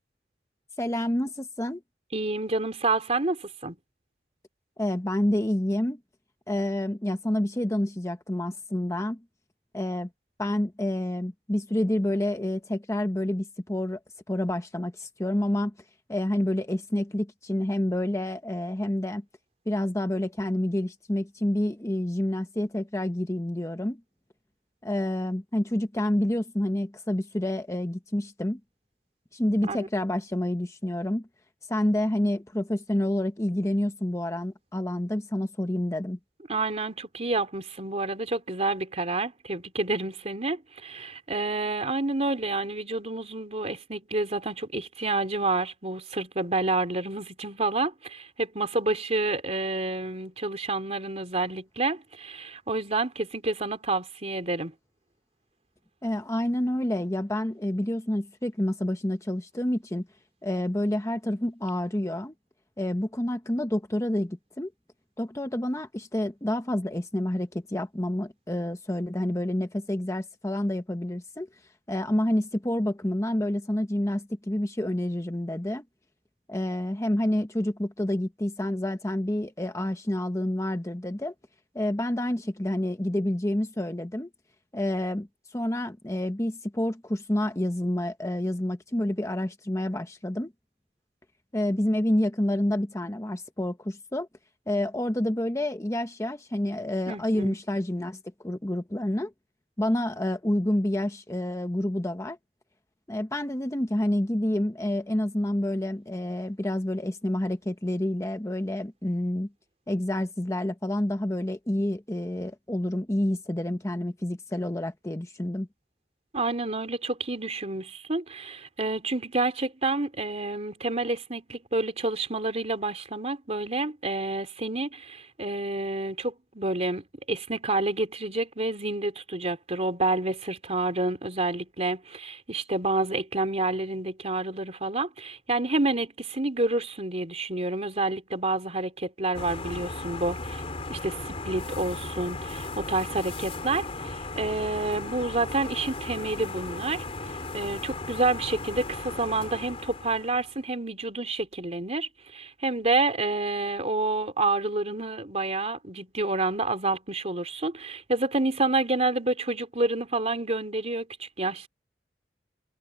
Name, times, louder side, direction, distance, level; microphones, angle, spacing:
voice 1, 0.8-1.8 4.8-6.0 6.5-9.2 9.7-10.1 10.4-14.0 14.3-15.7 16.1-19.2 19.7-24.0 24.8-28.6 29.3-31.3 31.7-36.2 56.0-60.1 60.4-62.3 62.8-64.7 65.2-71.5 71.9-75.8 76.5-81.3 81.7-84.3 84.7-90.5 91.5-94.3 94.7-99.3 99.8-102.4 103.1-109.5 109.9-115.7, left 1 dB, 15° left, 1.0 m, -28 dB
voice 2, 2.1-3.8 29.7-29.8 36.5-54.7 97.1-97.6 116.3-140.6 140.9-147.0 147.5-161.7, right 2 dB, 35° right, 3.6 m, -29 dB
sound 1, 139.3-150.6, left 3 dB, 35° left, 3.8 m, -36 dB
head